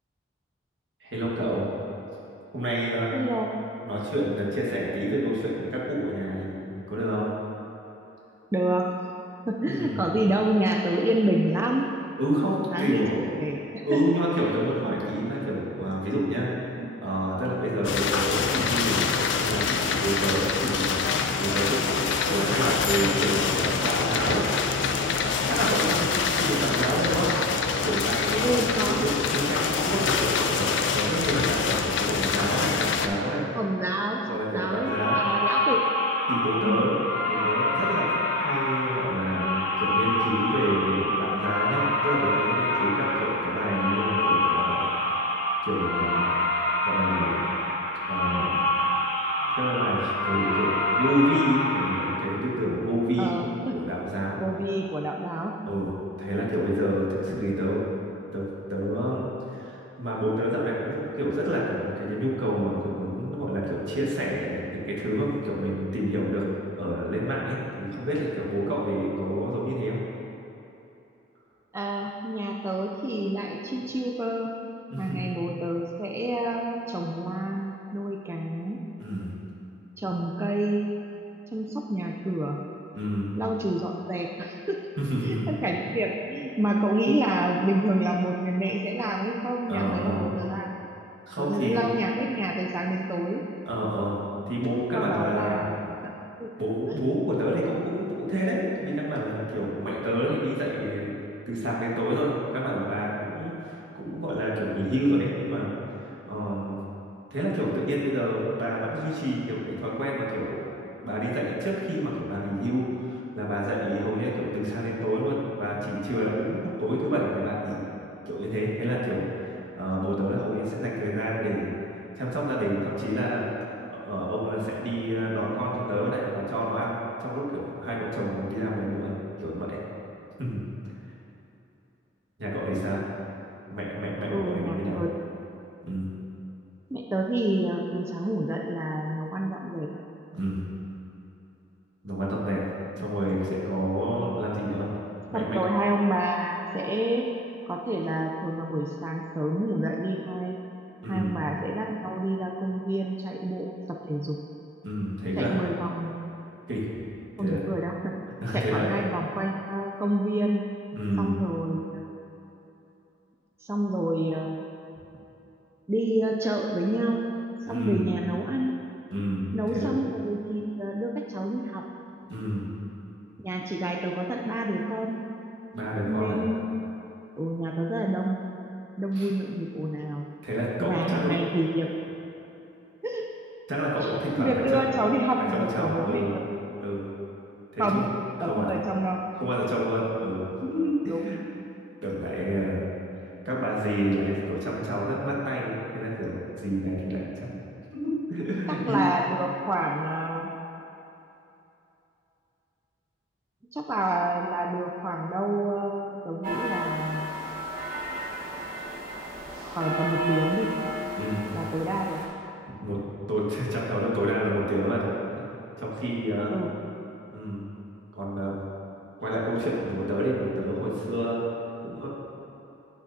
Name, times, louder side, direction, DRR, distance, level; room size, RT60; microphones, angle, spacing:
voice 1, 1.0-1.7 2.5-3.1 3.8-7.3 9.7-10.1 12.2-13.2 13.8-16.7 17.0-24.5 24.8-27.3 27.8-33.4 34.3-35.2 36.3-37.0 37.2-44.8 45.6-46.4 46.8-47.5 48.1-48.6 49.4-54.4 55.7-55.9 56.2-57.8 58.3-66.4 66.7-70.0 74.9-75.3 79.0-79.3 82.9-83.3 85.0-85.5 89.7-90.3 91.3-91.9 93.6-95.7 96.6-101.1 101.5-105.7 106.3-106.8 107.3-117.8 118.3-121.7 122.2-123.4 123.9-129.8 130.4-130.9 132.4-133.0 133.7-135.0 135.8-136.1 140.3-140.6 142.0-142.6 143.0-144.9 145.3-145.6 151.0-151.3 154.8-155.6 156.7-156.8 157.4-157.6 158.4-158.9 160.9-161.3 167.7-168.1 169.1-169.9 172.3-172.6 175.7-176.4 179.1-179.3 180.4-181.3 183.7-184.9 185.5-186.3 186.8-187.0 187.7-188.0 188.4-188.7 189.4-191.4 192.0-192.8 193.4-197.5 198.0-199.0 211.2-211.4 212.7-213.0 213.3-215.1 215.3-215.5 215.8-216.5 217.3-217.6 218.1-218.6 219.2-221.4 221.8-222.1, equal, 85° right, -4 dB, 1.5 m, -28 dB
voice 2, 3.1-3.7 8.5-8.9 9.5-11.9 12.7-14.0 16.8-16.9 28.4-29.1 33.6-35.9 36.6-36.8 53.2-53.5 54.4-55.6 71.7-74.5 75.0-78.8 80.0-80.9 81.5-82.6 83.4-84.9 85.2-90.7 91.4-93.4 94.9-95.8 96.0-96.1 96.4-96.5 96.9-97.0 134.3-135.3 136.9-139.9 145.3-147.3 147.7-150.6 151.0-154.4 155.4-156.1 157.4-158.1 158.5-160.7 161.2-162.0 163.7-164.7 165.9-167.3 167.7-168.7 169.5-171.8 173.4-175.4 176.1-176.6 177.4-178.4 179.0-180.2 180.8-181.9 183.0-183.3 184.0-184.1 184.4-186.4 187.8-188.0 188.4-189.2 191.1-191.3 198.9-200.5 203.7-207.3 209.6-210.7 211.5-212.2 216.5-216.7, right 1 dB, 15° right, 1 dB, 0.4 m, -28 dB
sound 1, 17.8-33.1, left 5 dB, 90° left, 0.4 m, -26 dB
sound 2, 34.7-52.1, left 1 dB, 55° left, 1.2 m, -26 dB
sound 3, 206.4-212.3, right 1 dB, 50° right, 1.2 m, -32 dB
9.9 x 6.5 x 2.7 m, 2.9 s
head